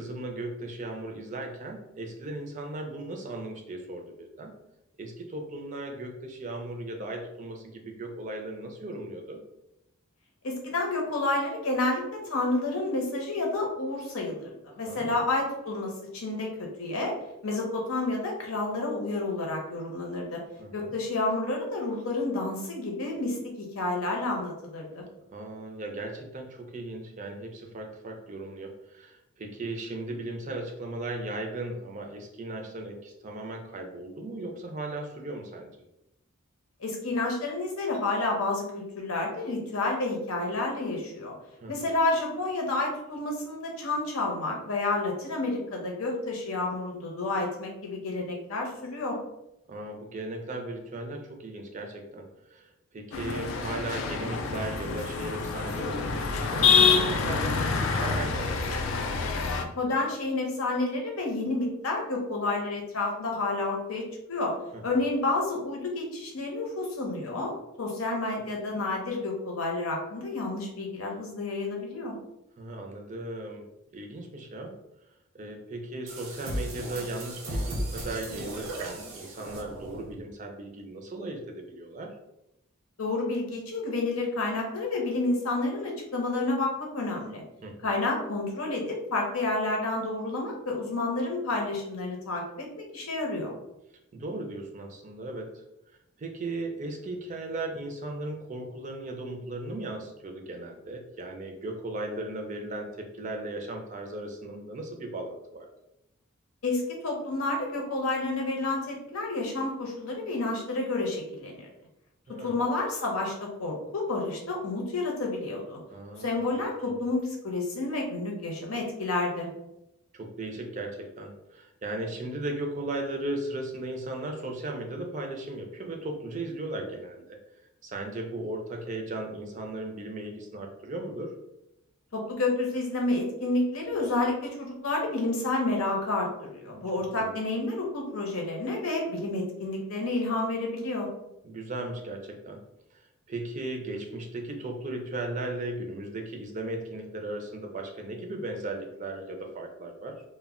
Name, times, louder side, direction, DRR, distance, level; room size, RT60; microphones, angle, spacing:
voice 1, 0.0-4.5 5.0-9.4 14.8-15.2 20.6-20.9 25.3-35.7 41.6-42.0 49.7-58.9 64.7-65.1 68.3-68.4 72.6-73.6 73.9-74.7 75.3-82.2 87.6-87.9 94.1-95.6 96.2-105.7 112.3-112.6 115.9-116.6 116.8-116.9 120.1-131.3 136.7-136.8 137.1-137.3 141.4-142.6 142.9-150.2, right 2 dB, 35° right, 3 dB, 0.4 m, -37 dB
voice 2, 10.4-17.1 17.4-20.4 20.7-25.0 36.8-41.3 41.7-49.2 59.7-64.5 64.8-67.5 67.8-72.2 83.0-87.4 87.8-93.5 106.6-111.7 112.3-115.8 116.2-119.5 132.1-141.1, left 2 dB, 85° left, 0 dB, 0.7 m, -30 dB
sound 1, 53.1-59.6, left 5 dB, 65° left, 0.4 m, -26 dB
sound 2, 76.1-80.2, equal, 80° right, 0.7 m, -35 dB
2.1 x 2.1 x 3.5 m, 0.85 s
head